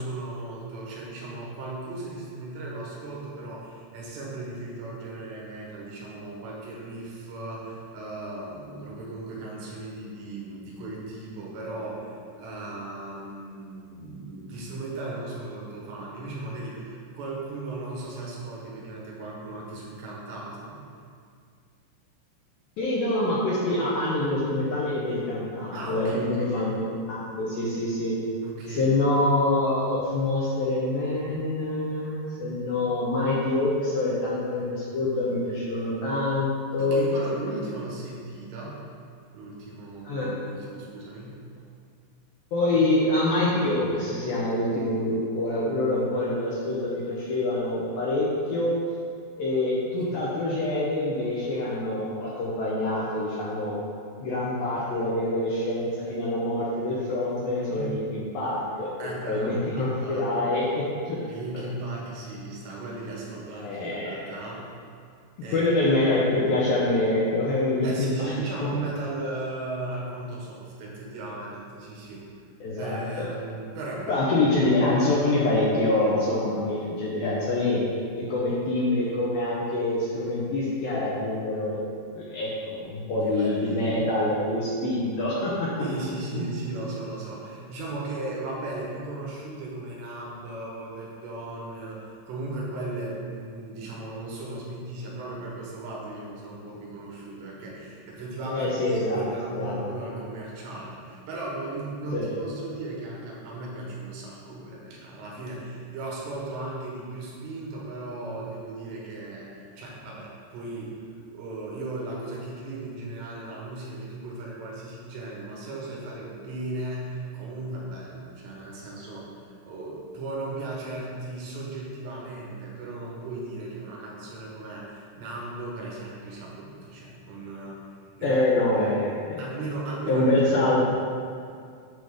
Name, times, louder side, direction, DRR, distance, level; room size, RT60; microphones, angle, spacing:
voice 1, 0.0-20.8 25.7-26.7 28.4-28.9 36.8-38.8 39.3-41.4 42.7-42.9 50.1-50.2 57.7-58.1 59.0-60.6 61.3-64.7 65.4-65.7 67.8-72.2 72.8-74.3 82.9-84.0 85.8-110.9 111.3-127.8 128.2-128.5 129.4-130.8, right 2 dB, 80° right, -4 dB, 3.5 m, -36 dB
voice 2, 22.8-28.2 28.7-37.1 40.0-40.3 42.5-48.7 49.4-53.7 54.2-58.9 59.3-61.2 61.5-61.6 63.6-64.2 65.5-68.3 68.6-68.7 72.6-73.0 74.1-77.8 78.2-81.8 82.1-85.7 86.3-86.5 98.5-99.2 99.5-99.8 102.1-102.3 128.2-129.4 130.1-130.8, left 2 dB, 75° left, -6 dB, 2.3 m, -25 dB
7.8 x 3.6 x 6.3 m, 2.2 s
omnidirectional pair, 4.9 m